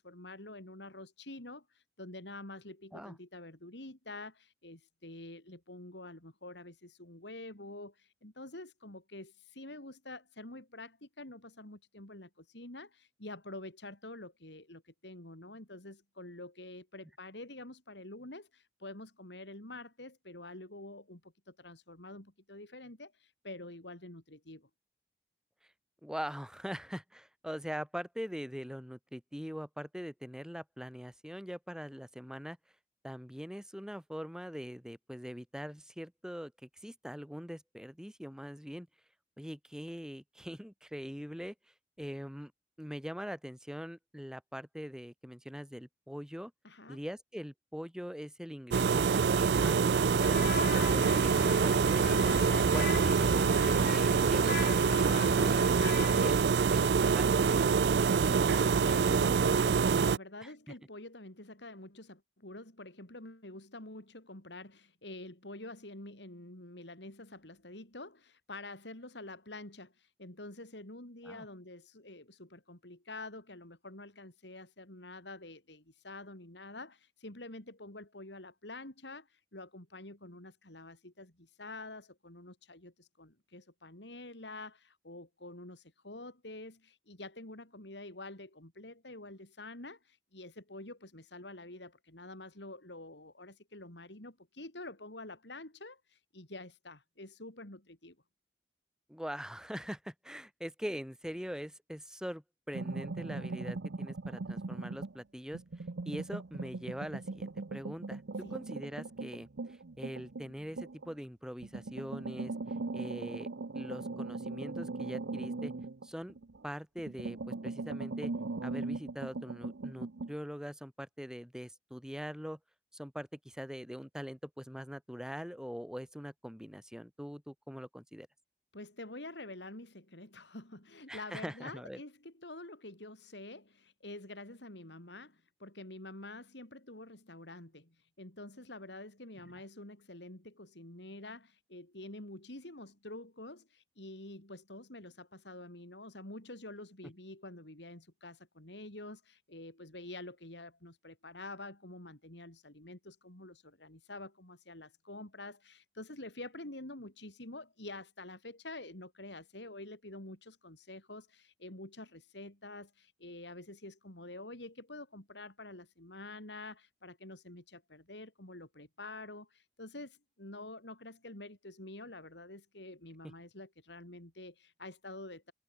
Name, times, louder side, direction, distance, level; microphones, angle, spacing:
voice 1, 0.0-24.7 46.6-47.0 58.1-98.2 108.4-108.6 128.7-175.5, left 2 dB, 75° left, 4.7 m, -47 dB
voice 2, 26.0-32.6 33.0-38.9 39.4-41.5 42.0-42.5 42.8-46.5 46.9-50.4 50.8-55.8 56.2-56.4 56.7-57.7 60.4-60.5 71.2-71.5 99.1-105.6 106.0-108.2 108.5-112.5 112.9-113.5 113.7-115.7 116.0-116.4 116.6-118.3 118.6-122.6 122.9-128.3 131.1-132.0, equal, 5° right, 7.5 m, -43 dB
sound 1, 48.7-60.2, right 5 dB, 65° right, 0.4 m, -26 dB
sound 2, 50.2-56.3, left 4 dB, 55° left, 0.9 m, -38 dB
sound 3, 102.7-105.2 105.5-111.1 111.6-116.6 117.0-120.3, right 3 dB, 90° right, 0.8 m, -39 dB
head